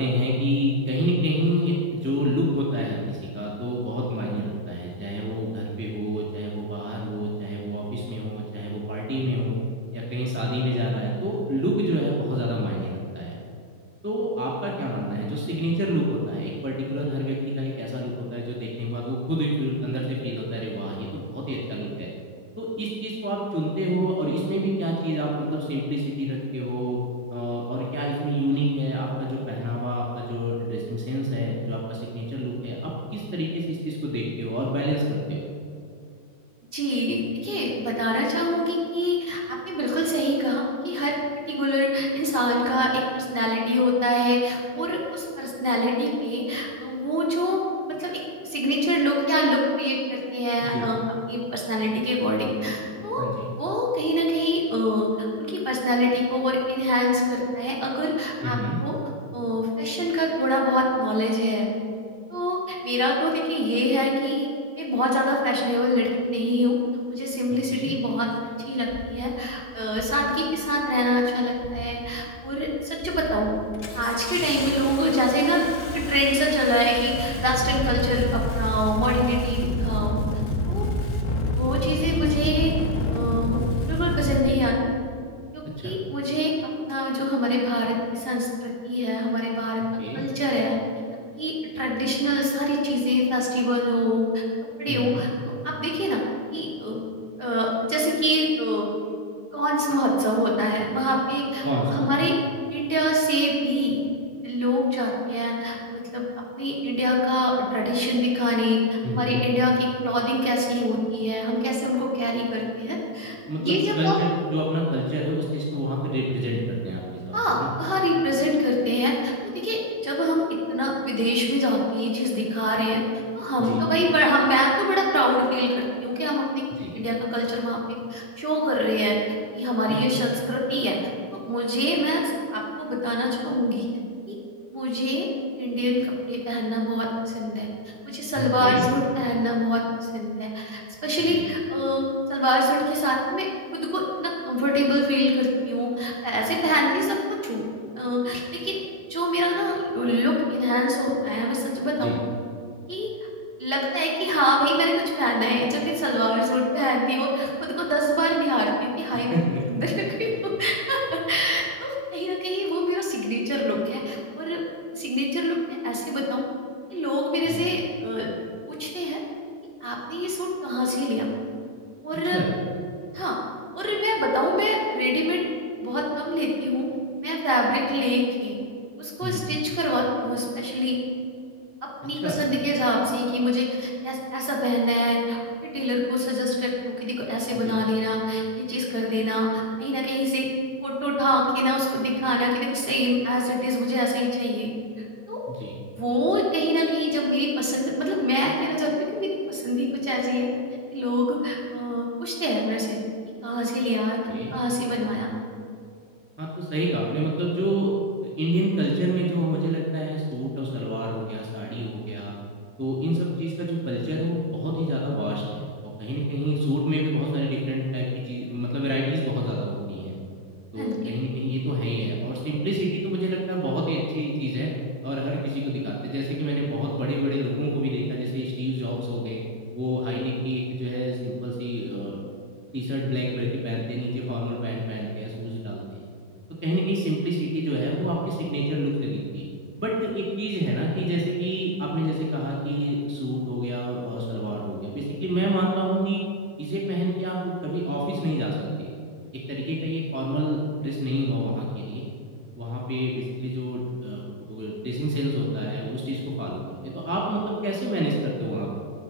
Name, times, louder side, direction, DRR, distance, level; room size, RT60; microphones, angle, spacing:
voice 1, 0.0-9.6 9.9-13.4 14.0-22.1 22.6-27.0 27.3-35.4 50.6-50.9 53.2-53.4 58.4-58.8 67.7-67.9 74.6-74.7 85.8-86.0 90.0-90.2 94.9-95.2 101.6-102.1 109.0-109.4 113.5-117.7 123.6-123.8 126.8-126.9 129.9-130.0 138.3-138.8 141.3-141.4 152.0-152.2 159.3-159.6 167.4-167.6 172.2-172.5 179.2-179.4 182.2-182.4 187.6-187.8 195.5-195.7 204.2-204.5 206.4-207.9 208.2-212.3 212.8-215.7 216.0-220.1 220.7-224.7 225.0-229.4 229.7-232.2 232.7-236.0 236.6-239.4 239.8-246.2 246.6-248.9 249.3-252.0 252.6-258.7, equal, 5° right, -3 dB, 1.8 m, -27 dB
voice 2, 36.7-41.2 41.5-48.1 48.4-51.0 51.3-53.3 53.6-59.0 59.3-61.7 62.3-64.5 64.8-66.8 67.1-68.3 68.7-73.5 73.9-75.6 75.9-80.2 80.7-80.9 81.5-82.7 83.1-84.8 85.5-86.5 86.8-89.8 90.1-90.8 91.4-94.4 94.8-95.3 95.6-96.2 96.5-97.0 97.4-98.9 99.5-102.4 102.7-104.0 104.4-106.2 106.6-114.2 117.3-120.4 120.7-126.6 126.9-127.8 128.1-131.0 131.3-133.9 134.3-134.4 134.7-135.3 135.6-137.7 138.0-147.7 148.0-148.8 149.1-152.1 152.9-153.1 153.6-159.3 159.7-164.6 164.9-166.4 166.9-168.3 168.7-169.2 169.8-171.3 172.0-172.4 173.1-173.4 173.7-175.4 175.8-176.9 177.2-178.6 179.0-181.0 181.8-190.5 190.8-194.7 195.0-195.4 195.9-200.5 200.9-203.0 203.4-204.2 204.5-205.3 220.8-220.9, equal, 30° right, -3 dB, 2.8 m, -25 dB
Engine starting, 68.1-68.2 68.9-69.2 69.9-70.2 70.6-71.1 71.5-72.1 72.5-72.7 73.0-84.4, left 1 dB, 50° left, 1.6 m, -28 dB
12.5 x 10.5 x 6.5 m, 2.4 s
omnidirectional pair, 1.9 m